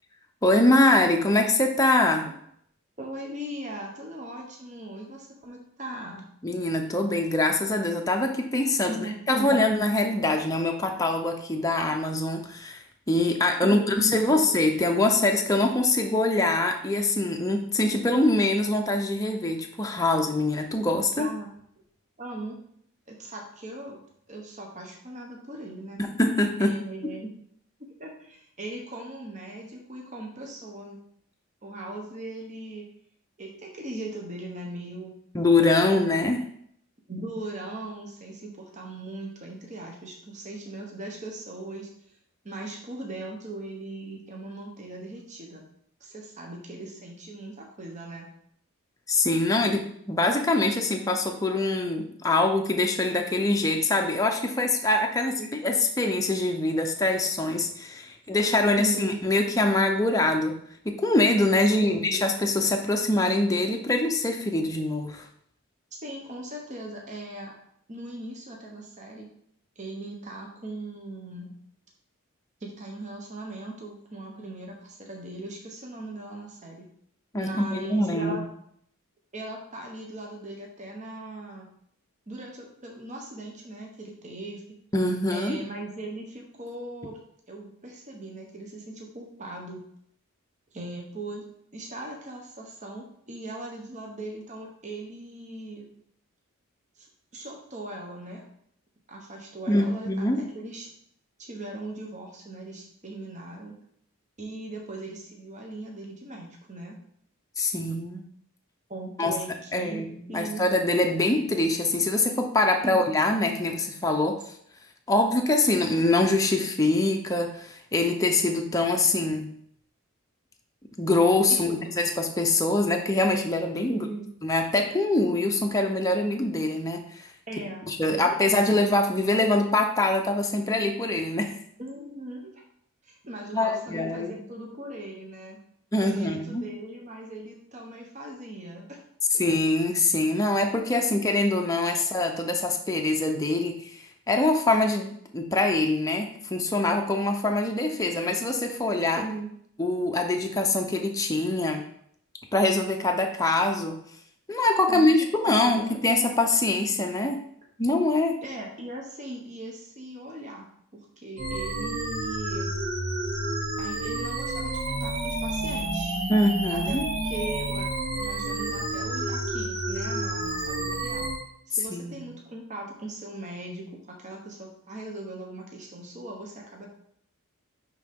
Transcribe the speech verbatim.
Oi, Mari, como é que você tá? Oi, Bia, tudo ótimo. E você, como é que tá? Menina, tô bem, graças a Deus. Eu tava aqui pensando, né? Tava olhando na realidade, né? O meu catálogo aqui da Amazon. E ah, eu não, eu não sei você, tem algumas séries que eu não consigo olhar e, assim, não senti pelo menos vontade de rever. Tipo House, menina, tu gosta? Ah, amo. Tu sabe que eu, eu sou apaixonada por ele, né? É, ele como médico e como pessoa, né? O House, ele, ele tem aquele jeito dele, né? Meio Durão, né? durão, sem se importar muito, entre aspas, com o sentimento das pessoas, mas por dentro ele é uma manteiga derretida. Você sabe que ele sente muita coisa, né? Sim, não, ele basicamente assim passou por um algo que deixou ele daquele jeito, sabe? Eu acho que foi es- a- aquelas essas experiências de vida, as traições que deixaram ele assim meio que amargurado e com medo, né, de deixar as pessoas se aproximarem dele para ele não ser ferido de novo. Sim, com certeza. É, no início até da série, ele tá com. Ele tá em um relacionamento com a primeira parceira dele. Eu esqueci o nome dela na série. Eu também não Mas ela, lembro. ela tá ali do lado dele até na. Durante o, no acidente, né, que ele teve. É, Uhum. mas ele ficou. Eu percebi, né, que ele se sentiu culpado, é, por estar naquela situação e ela ali do lado dele. Então ele chotou ela, né? Afastou ela até que Uhum. eles tiveram um divórcio, né? Eles terminaram e depois ele seguiu a linha dele de médico, né? Sim. Ponto é Nossa, que, é, a que história dele é bem triste, assim, se você for parar para olhar, né, que nem você falou. Óbvio que assim, não não justifica ele ter sido tão assim, grosso tipo, muitas vezes com as pessoas, né? Porque realmente ele era bem grosso, né? Até com o Wilson, que era o melhor amigo dele, né? Que, é, poxa, apesar de levar, viver levando patada, eu tava sempre ali por ele, né? uhum. Mas o House Ai, também fazia ai. tudo por ele, né? Do jeito Uhum. dele, mas ele também fazia. Sim, sim. Não, é porque assim, querendo ou não, essa toda essa aspereza dele era uma forma de para ele, né? Funcionava como uma forma de defesa. Mas se você for olhar Sim, o, a dedicação que ele tinha para resolver cada caso, não é qualquer com médico não que certeza. tem essa paciência, né? Não é. É, e assim, e esse olhar, porque ele Aí ele não gostava de contato com os pacientes. Até Uhum. porque ó, nós vemos até hoje aqui, né, na nossa vida real. Se você tem Sim. muito contato com seu médico, com aquela pessoa que está resolvendo alguma questão sua, você acaba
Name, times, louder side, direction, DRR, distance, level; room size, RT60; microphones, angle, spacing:
voice 1, 0.4-2.3 6.4-21.3 26.0-26.7 35.3-36.4 49.1-60.6 60.8-65.3 77.3-78.4 84.9-85.6 99.7-100.4 107.6-108.2 109.2-109.4 109.7-114.4 115.1-119.5 121.0-124.1 124.4-127.3 127.9-131.5 133.5-134.4 135.9-136.6 139.4-149.2 149.8-151.8 152.5-154.0 154.5-157.4 157.8-158.4 166.3-167.1 171.9-172.3, left 2 dB, 15° left, 3 dB, 0.6 m, -24 dB
voice 2, 3.0-6.2 8.9-9.6 13.6-14.4 21.2-21.5 22.2-22.6 23.1-24.0 24.3-26.0 26.6-27.3 28.0-31.0 31.6-32.9 33.4-35.2 35.7-36.1 37.1-41.9 42.4-45.6 46.0-48.3 55.4-55.5 58.8-59.2 61.8-62.2 66.0-67.5 67.9-69.3 69.8-71.5 72.6-76.9 77.3-78.4 79.3-81.7 82.3-84.6 85.3-87.2 87.5-89.9 90.7-91.4 91.7-95.9 97.0-97.1 97.3-98.4 99.1-100.9 101.4-103.7 104.4-107.0 108.9-110.6 112.8-113.0 121.5-121.9 123.9-124.3 127.5-127.8 128.1-128.8 131.8-132.6 133.0-135.6 136.0-139.0 139.3-139.4 149.2-149.5 154.9-155.1 155.5-155.9 158.4-160.7 160.9-162.7 163.8-166.2 166.7-167.9 168.2-171.3 171.7-176.9, right 1 dB, 35° right, 0 dB, 1.1 m, -39 dB
sound 1, 161.4-171.4, right 2 dB, 80° right, 2.0 m, -30 dB
10.0 x 3.8 x 3.7 m, 0.68 s
head